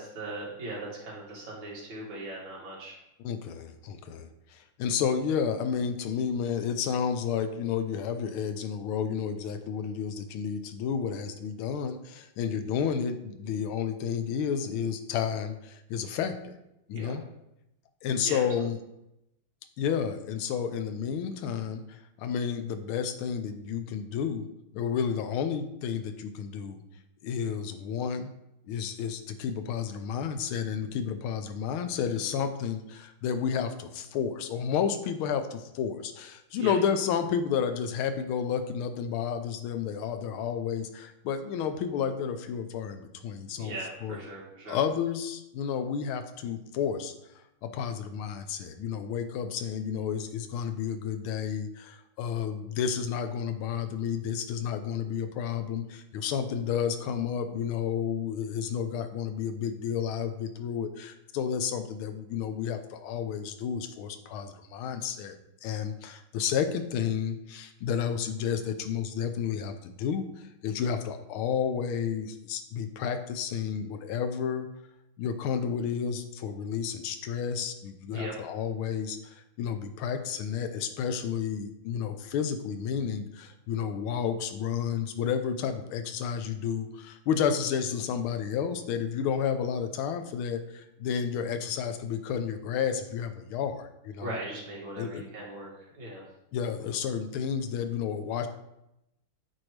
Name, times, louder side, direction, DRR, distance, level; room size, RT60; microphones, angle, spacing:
voice 1, 0.0-3.0 16.9-17.1 18.2-18.4 36.6-36.7 43.5-44.8 78.1-78.3 94.2-96.2, right 1 dB, 65° right, -4 dB, 2.6 m, -39 dB
voice 2, 3.2-16.5 16.9-17.2 18.0-18.8 19.8-24.5 24.7-26.8 27.2-28.3 28.6-43.7 44.0-44.2 44.7-47.1 47.6-74.7 75.2-94.4 95.0-95.2 96.5-98.5, left 7 dB, 85° left, 8 dB, 1.5 m, -31 dB
8.3 x 4.5 x 3.2 m, 0.86 s
omnidirectional pair, 2.3 m